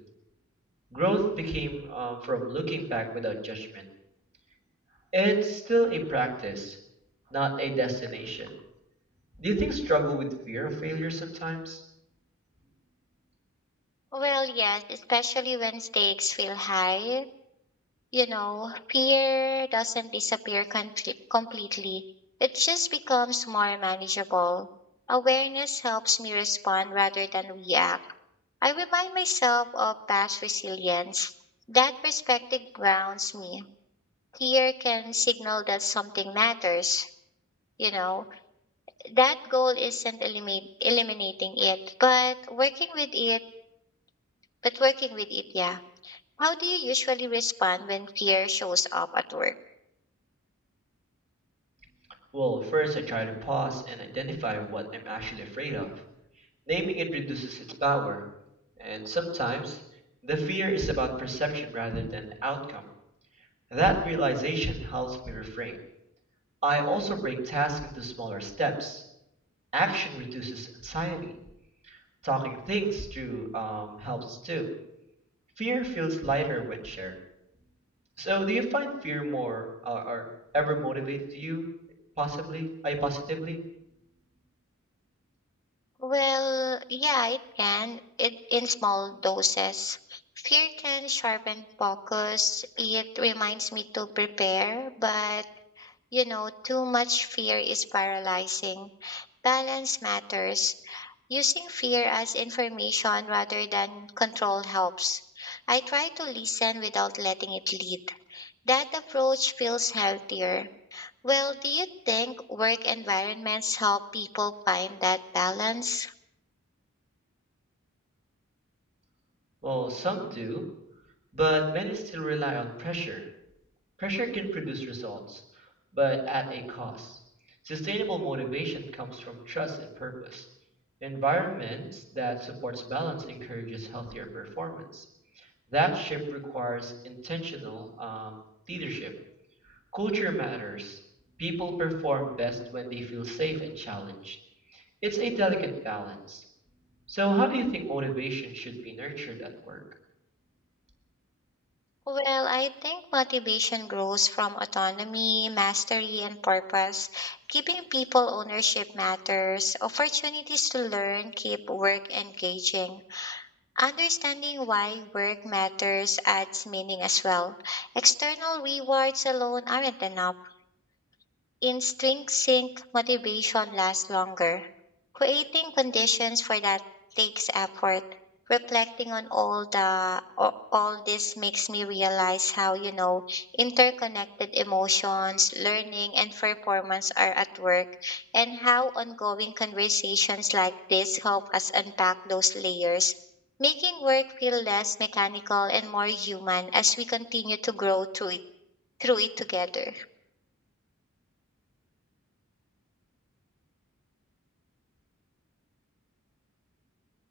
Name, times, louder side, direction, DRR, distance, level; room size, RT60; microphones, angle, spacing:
voice 1, 0.9-3.8 5.1-6.8 7.3-8.5 9.4-11.8 52.3-55.9 56.7-58.3 58.8-59.8 60.2-62.8 63.7-65.8 66.6-69.0 69.7-71.3 71.9-72.0 72.2-74.7 75.6-77.1 78.2-80.2 80.5-81.7 82.2-83.6 119.6-120.7 121.3-123.3 124.0-125.4 125.9-127.2 127.6-130.5 131.0-135.0 135.4-138.3 138.7-139.1 139.9-141.0 141.4-144.4 144.7-146.4 147.1-149.8, right 2 dB, 35° right, 2 dB, 6.5 m, -30 dB
voice 2, 14.1-17.3 18.1-22.0 22.4-24.7 25.1-28.0 28.6-31.3 31.7-33.7 34.3-37.1 37.8-38.4 39.0-43.4 44.6-49.5 86.0-95.4 95.8-116.1 152.1-163.5 163.8-170.5 171.6-174.7 175.1-176.8 177.1-178.0 178.5-193.1 193.6-198.4 199.0-200.0, left 3 dB, 15° left, 5 dB, 1.1 m, -27 dB
23.5 x 21.0 x 6.4 m, 0.80 s
head